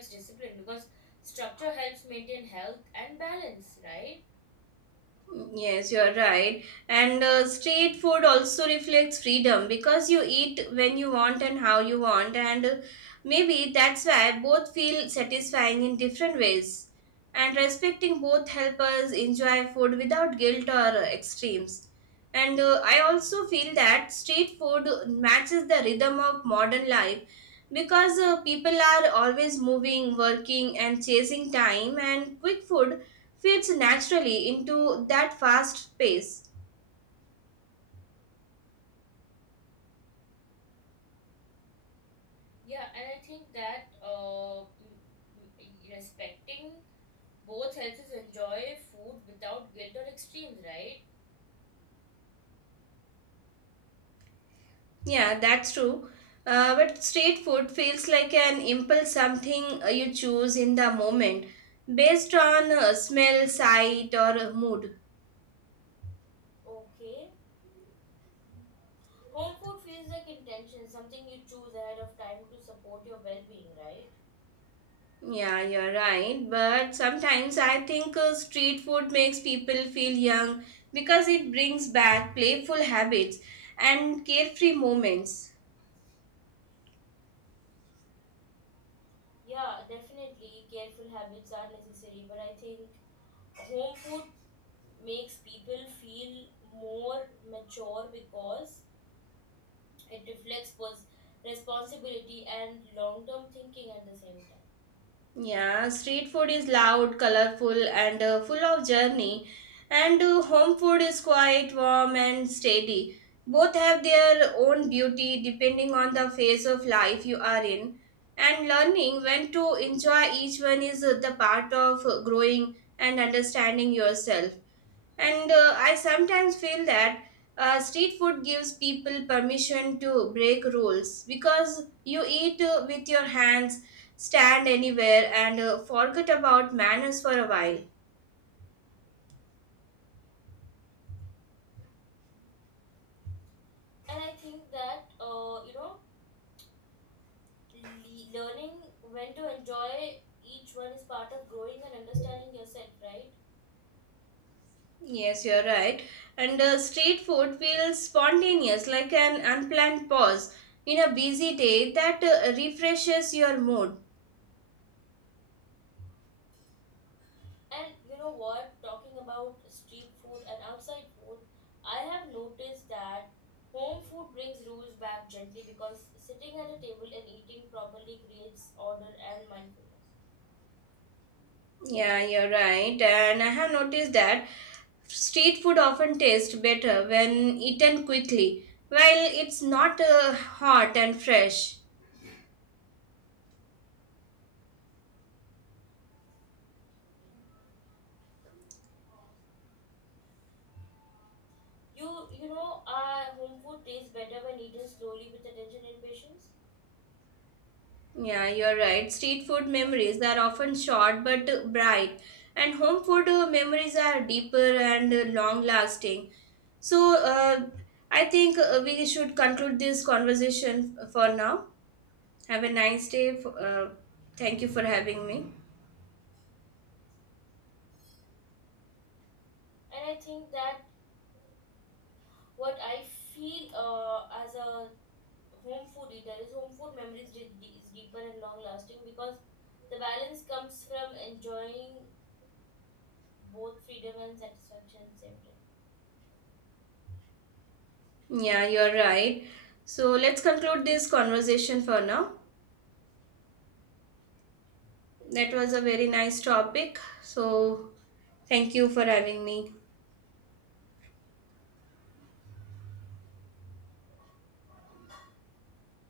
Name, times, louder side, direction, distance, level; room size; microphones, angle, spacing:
voice 1, 0.0-4.2 42.6-45.0 45.3-46.8 47.4-51.0 66.6-67.3 69.1-74.2 89.4-92.9 93.3-94.3 94.8-98.8 100.1-104.6 144.0-146.0 146.6-146.7 147.7-153.3 167.7-171.4 171.8-173.3 173.7-179.9 192.0-192.5 201.1-201.3 201.9-206.5 228.0-228.2 229.9-230.9 232.3-235.0 235.5-239.4 239.9-242.1 243.4-245.5 264.2-264.3 264.7-265.3, left 2 dB, 40° left, 0.6 m, -41 dB
voice 2, 5.3-16.8 17.3-21.8 22.3-33.0 33.4-36.3 55.0-56.1 56.5-61.5 61.9-64.9 75.2-85.4 105.4-113.2 113.5-117.9 118.4-122.7 123.0-124.6 125.2-127.2 127.6-133.8 134.2-137.8 147.8-147.9 152.1-152.3 155.0-160.6 160.9-164.0 181.8-184.8 185.1-188.6 188.9-191.8 208.1-216.3 216.8-217.7 218.1-221.6 222.5-223.9 224.4-225.5 248.3-249.6 249.9-252.4 255.2-257.9 258.5-259.8, right 8 dB, 85° right, 1.1 m, -25 dB
2.6 x 2.4 x 3.0 m
omnidirectional pair, 1.6 m